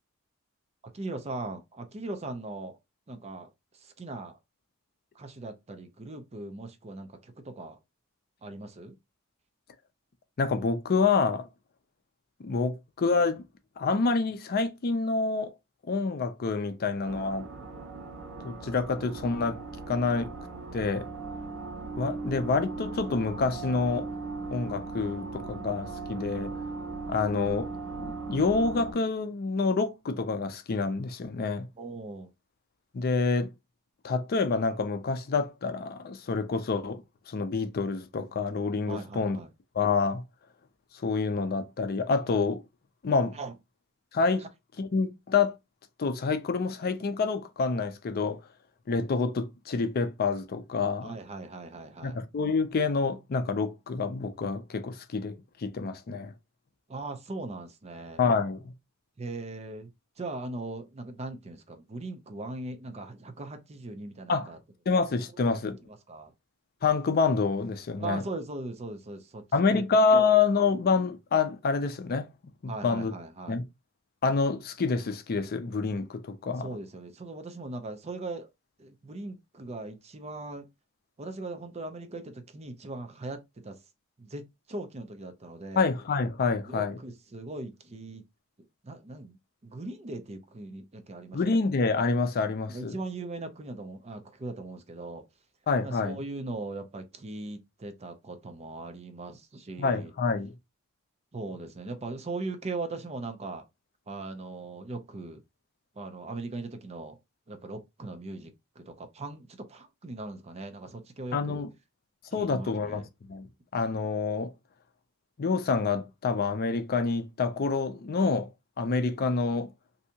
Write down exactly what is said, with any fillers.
秋広さん、秋広さんのなんか好きな歌手だったり、グループもしくはなんか曲とかあります？なんか僕は、僕はあんまり最近の音楽みたいなのはどちらかというとそんな聞かなくて、わ、で、割とちょっと昔の音楽とかが好きで、あの、洋楽のロックとかが好きなんですよね。おおで、例えばなんか昔だったら、それこそそのビートルズとかローリンー、はいグストーンズとはいはい。か、そういうのだったり、あと、まあ、最近だと、最これも最近かどうかわかんないですけど、レッドホットチリペッパーズとか、はいはいはいはいはい。なんかそういう系のなんかロックが僕は結構好きで聴いてますね。ああ、そうなんですね。はい。えー、じゃあ、あの、なんか、なんていうんですか、ブリンクワンエイ、なんかひゃくはちじゅうにみたいな、なんあ、か、知ってます、知ってます。聞きますか？パンクバンドですよああ、ね。そうです、そうです、そうです、そうです、そっち系。アメリカのバン、あ、あれですよね。バンドではいはいはいすね。はい。あの、好きです、好きです。ブリンクとか。そうですよね。その私もなんか、それが、えブリンクが一番、私が本当にアメリカ行った時に一番流行ってたす絶頂期の時だったので、はいはいはいはい。よくすごい聞いな、なん、グリーンデーっていう国だけありましグリーンたっけ？であります、あります。一番有名な国だと思う、あ、曲だと思うんですけど、はいはい。そういうのをやっぱり聞いてたこともありますはいし、はい。そうですね。やっぱそういう系は私もなんか、あの、よく、あの、アメリカにいた時の、やっぱロックのミュージックとか、パン、ちょっとパンクになるんですかね。なんかそっち系をよくあの、聞いてそうだと思いままして。すね。あの、りょうさんが多分アメリカに行った頃のアメリカの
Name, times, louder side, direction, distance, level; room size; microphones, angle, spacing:
voice 1, 0.9-2.8 3.1-4.4 5.1-7.8 8.4-9.0 31.8-32.3 38.9-39.5 43.3-43.5 51.0-52.2 56.9-58.2 59.2-59.9 60.2-64.6 65.4-65.6 65.9-66.3 68.0-69.4 69.7-69.8 72.7-73.6 76.6-78.5 78.8-80.7 81.2-83.8 84.2-85.9 86.6-88.2 88.8-91.4 92.7-95.2 95.8-100.1 101.3-103.6 104.1-105.4 106.0-107.2 107.5-111.6 112.3-113.1, right 2 dB, 30° right, 0.5 m, -39 dB
voice 2, 10.4-11.5 12.4-13.4 13.8-15.5 15.9-17.5 18.4-19.6 19.9-20.3 20.7-21.1 21.9-24.1 24.5-26.5 27.1-27.7 28.0-31.7 32.9-33.5 34.0-39.4 39.7-40.2 40.9-42.6 43.0-43.4 44.1-44.5 44.8-45.6 46.0-48.4 48.9-51.1 52.0-56.3 58.2-58.7 64.3-64.5 64.9-65.8 66.8-68.2 69.5-72.3 72.6-73.1 73.5-73.6 74.2-76.7 85.8-87.0 91.3-93.0 95.7-96.2 99.8-100.5 111.3-111.7 112.3-114.5 115.4-118.5 118.8-119.7, left 4 dB, 45° left, 0.4 m, -27 dB
sound 1, 17.0-28.9, right 3 dB, 65° right, 0.8 m, -38 dB
3.3 x 2.7 x 2.8 m
head